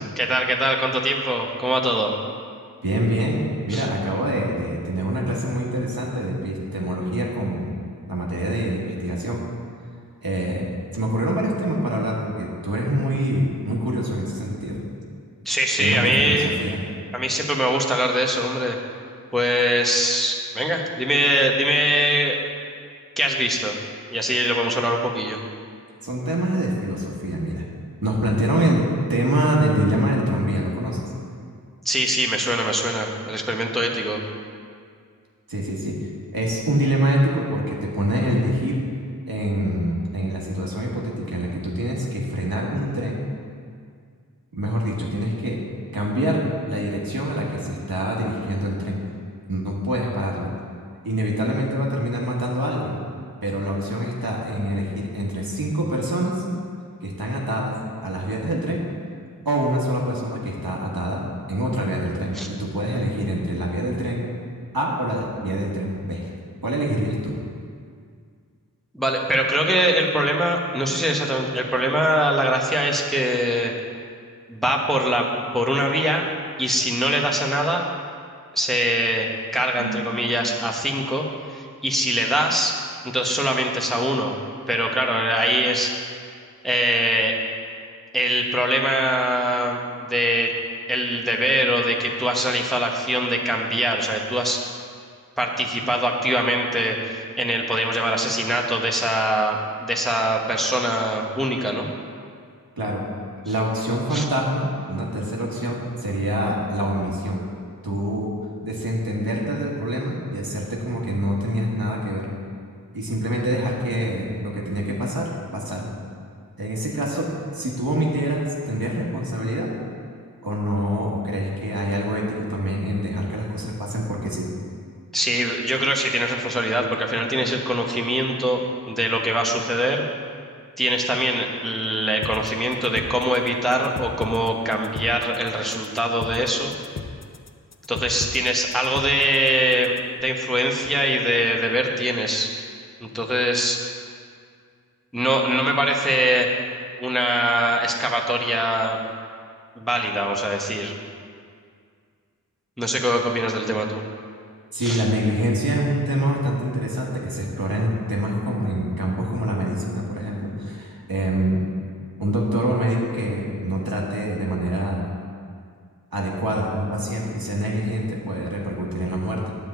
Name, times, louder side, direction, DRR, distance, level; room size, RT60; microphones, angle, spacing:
voice 1, 0.2-2.1 3.7-3.9 15.4-16.5 17.1-18.8 19.3-22.4 23.2-23.8 24.1-25.4 31.8-34.2 62.3-62.5 68.9-73.7 74.5-76.2 76.6-77.8 78.5-82.7 83.0-84.3 84.7-85.9 86.6-87.3 88.1-90.5 90.9-94.6 95.4-101.9 104.1-104.3 125.1-130.1 130.8-136.7 137.9-142.5 143.0-143.8 145.1-146.5 147.0-149.0 149.8-150.9 152.8-154.0 154.8-155.0, equal, ahead, -1 dB, 1.2 m, -22 dB
voice 2, 2.8-7.7 8.1-9.4 10.2-10.7 10.9-14.8 15.8-16.8 26.0-27.6 28.0-28.8 29.1-31.1 35.5-38.8 39.3-43.2 44.5-45.6 45.9-49.0 49.5-50.5 51.0-53.0 53.4-56.4 57.0-57.7 58.0-58.8 59.4-61.2 61.5-64.3 64.7-66.2 66.6-67.4 79.8-80.0 102.8-103.0 103.4-107.4 107.8-108.3 108.6-112.3 112.9-115.9 116.6-117.3 117.5-119.7 120.4-124.5 154.7-161.6 162.2-165.1 166.1-169.5, right 1 dB, 90° right, -2 dB, 1.6 m, -25 dB
sound 1, 132.2-140.2, left 5 dB, 50° left, 0.5 m, -35 dB
9.9 x 4.8 x 8.0 m, 2.1 s
wide cardioid pair, 45°, 35 cm